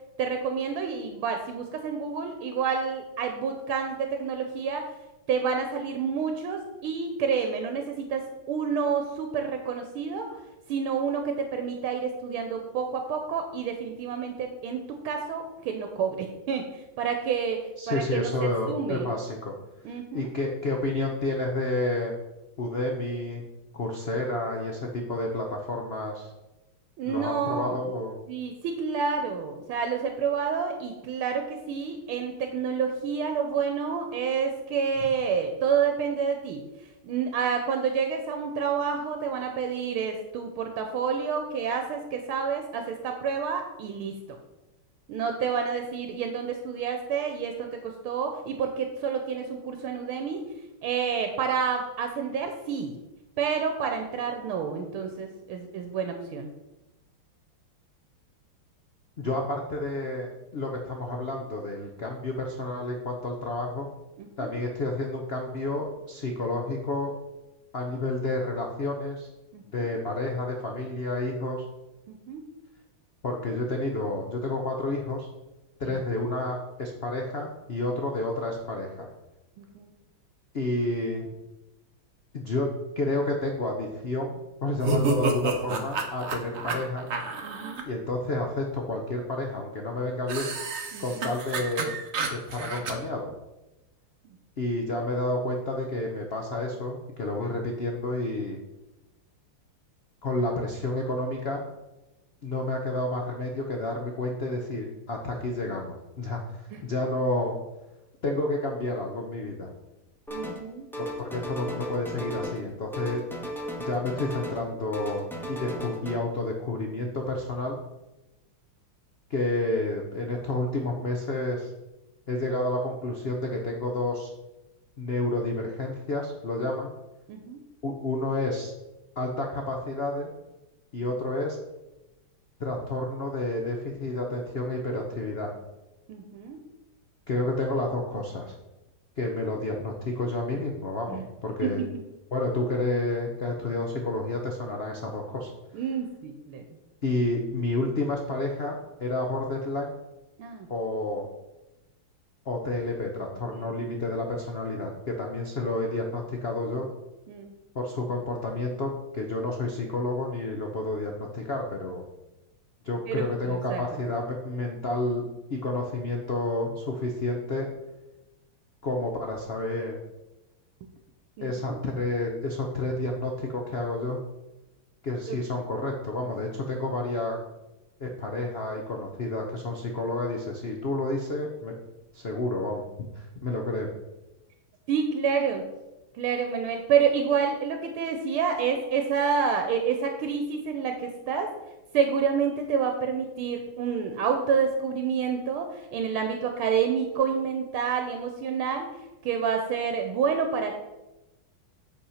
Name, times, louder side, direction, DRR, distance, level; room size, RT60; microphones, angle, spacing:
voice 1, 0.2-4.8 5.3-10.4 10.7-17.6 17.9-19.1 19.8-20.3 27.0-27.9 28.3-36.6 37.0-44.4 45.1-50.4 50.8-52.9 53.4-56.5 64.2-64.5 69.5-69.9 72.1-72.4 75.8-76.0 79.6-79.9 87.4-87.8 90.9-91.0 106.7-106.8 110.3-110.9 127.3-127.6 136.1-136.6 141.1-141.2 141.6-141.9 145.7-146.6 150.4-150.7 153.5-154.0 157.3-157.5 163.1-164.0 171.4-171.5 175.3-175.4 184.9-185.6 186.1-191.5 191.9-198.9 199.2-200.8, right 6 dB, 80° right, 5 dB, 1.6 m, -29 dB
voice 2, 17.8-19.5 20.1-22.1 22.6-23.4 23.7-26.3 27.0-28.2 59.2-63.9 64.4-67.1 67.7-69.3 69.7-71.6 73.2-75.3 75.8-79.1 80.5-81.3 82.3-82.7 83.0-87.1 87.9-90.5 91.0-92.0 92.3-93.3 94.6-98.6 100.2-101.6 102.4-107.6 108.2-109.7 111.0-113.2 113.8-117.8 119.3-121.7 122.3-124.3 125.0-126.9 127.8-128.7 129.2-130.3 130.9-131.6 132.6-135.5 137.3-138.5 139.2-141.8 142.3-145.5 147.0-149.9 150.7-151.3 152.5-156.9 157.7-162.0 162.8-165.2 165.5-167.7 168.8-170.0 171.4-174.2 175.0-177.4 178.0-181.8 182.1-183.9, left 2 dB, 70° left, 1 dB, 0.5 m, -30 dB
sound 1, 84.8-87.8 90.3-92.9, right 3 dB, 50° right, 0.8 m, -29 dB
sound 2, 110.3-110.7 110.9-112.7 112.9-114.7 114.9-116.2, equal, ahead, 0.5 m, -35 dB
8.4 x 4.3 x 5.6 m, 1.0 s
omnidirectional pair, 2.4 m